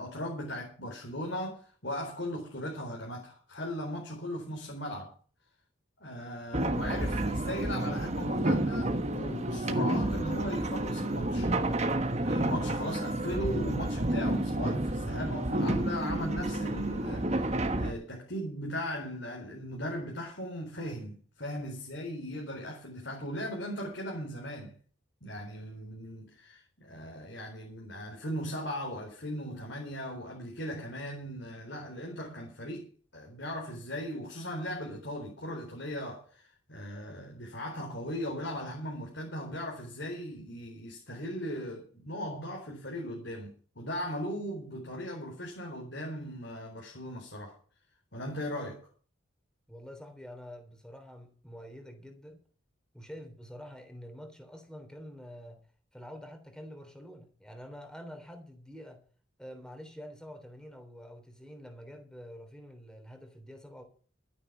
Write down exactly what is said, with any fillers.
الاطراف بتاعت برشلونه وقف كل خطورتها وهجماتها، خلى الماتش كله في نص الملعب آه وعرف ازاي يلعب على هجمه مرتده بالسرعه ان هو يخلص الماتش. الماتش خلاص قفله الماتش بتاعه سواء في الذهاب او في العوده، عمل نفس التكتيك بتاع المدرب بتاعهم، فاهم فاهم ازاي يقدر يقفل دفاعته. ولعب الانتر كده من زمان يعني من يعني من ألفين وسبعة وألفين وثمانية وقبل كده كمان. لا الانتر كان فريق بيعرف ازاي، وخصوصا اللعب الايطالي، الكره الايطاليه دفاعاتها قويه وبيلعب على الهجمه المرتده وبيعرف ازاي يستغل نقط ضعف الفريق اللي قدامه، وده عملوه بطريقه بروفيشنال قدام برشلونه الصراحه. ولا انت ايه رايك؟ والله يا صاحبي انا بصراحه مؤيدك جدا، وشايف بصراحه ان الماتش اصلا كان في العوده حتى كان لبرشلونه. يعني انا انا لحد الدقيقه معلش يعني سبعة وثمانين او او تسعين لما جاب رافين الهدف في الدقيقه سبعة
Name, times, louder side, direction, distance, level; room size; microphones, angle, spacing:
voice 1, 0.0-5.1 6.0-11.5 12.2-24.8 25.2-47.6 48.1-48.8, equal, 60° left, 4.2 m, -38 dB
sound 1, 6.5-17.9, right 1 dB, 35° right, 1.3 m, -30 dB
voice 2, 49.7-52.4 52.9-55.6 55.9-59.0 59.4-63.8, equal, 5° left, 3.2 m, -47 dB
13.0 x 9.9 x 6.2 m
head